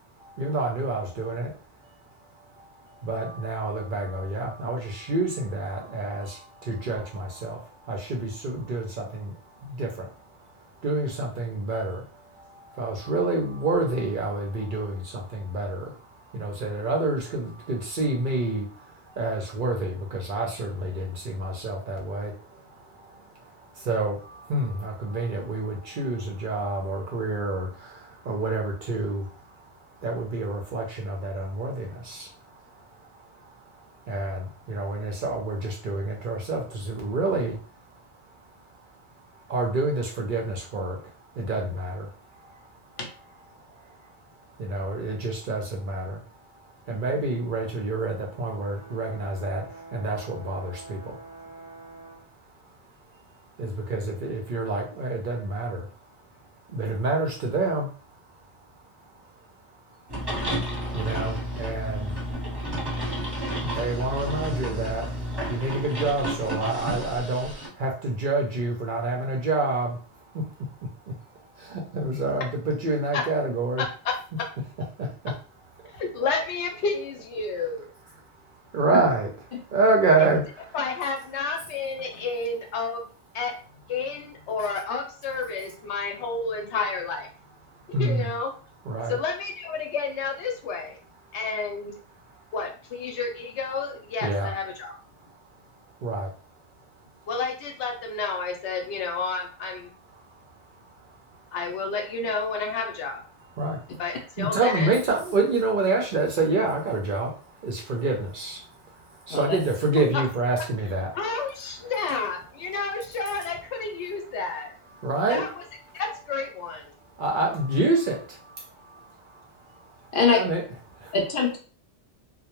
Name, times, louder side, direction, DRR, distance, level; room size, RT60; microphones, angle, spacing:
voice 1, 0.1-43.0 43.5-51.9 52.4-52.8 53.1-73.8 75.0-75.3 75.8-76.0 78.4-80.4 87.7-88.3 88.9-89.2 92.3-92.5 94.2-94.5 95.2-97.3 100.2-101.5 103.6-104.0 104.4-111.1 115.0-115.5 117.1-121.2, right 2 dB, 60° right, 0 dB, 0.6 m, -29 dB
Brass instrument, 48.1-52.3, right 2 dB, 10° left, 0.8 m, -46 dB
sound 1, 60.1-67.7, equal, 25° right, 0.8 m, -31 dB
voice 2, 75.8-77.9 80.7-83.1 83.3-83.5 83.9-87.3 88.0-88.5 89.1-91.0 91.3-91.9 92.5-95.0 97.3-99.9 101.5-103.2 104.0-104.9 111.1-114.7 115.3-115.5 115.9-116.9, left 4 dB, 80° left, 2 dB, 0.9 m, -30 dB
voice 3, 121.1-121.6, left 5 dB, 60° left, 2 dB, 0.7 m, -22 dB
2.1 x 2.1 x 2.9 m, 0.38 s
omnidirectional pair, 1.2 m